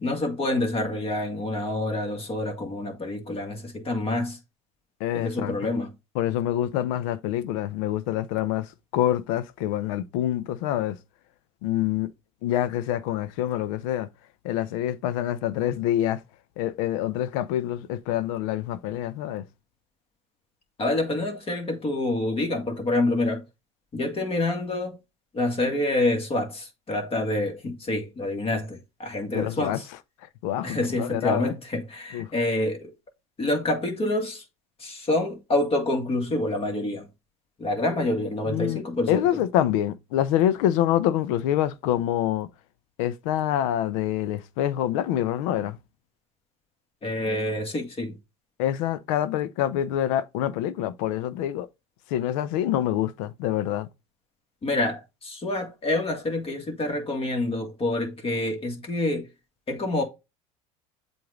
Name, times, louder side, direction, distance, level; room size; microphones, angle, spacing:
voice 1, 0.0-4.4 5.1-5.9 20.8-23.4 23.9-25.0 25.3-29.9 30.6-32.9 33.4-34.4 34.8-37.1 37.6-39.2 47.0-48.1 54.6-59.3 59.7-60.0, left 2 dB, 30° left, 1.9 m, -27 dB
voice 2, 5.0-5.5 6.1-11.0 11.6-12.1 12.4-14.1 14.4-16.2 16.6-19.4 29.3-30.0 30.4-31.5 32.1-32.3 38.4-42.5 43.0-45.8 48.6-51.7 52.1-53.9, left 12 dB, 70° left, 0.7 m, -26 dB
7.7 x 2.7 x 4.9 m
hypercardioid pair, 85°, 18 cm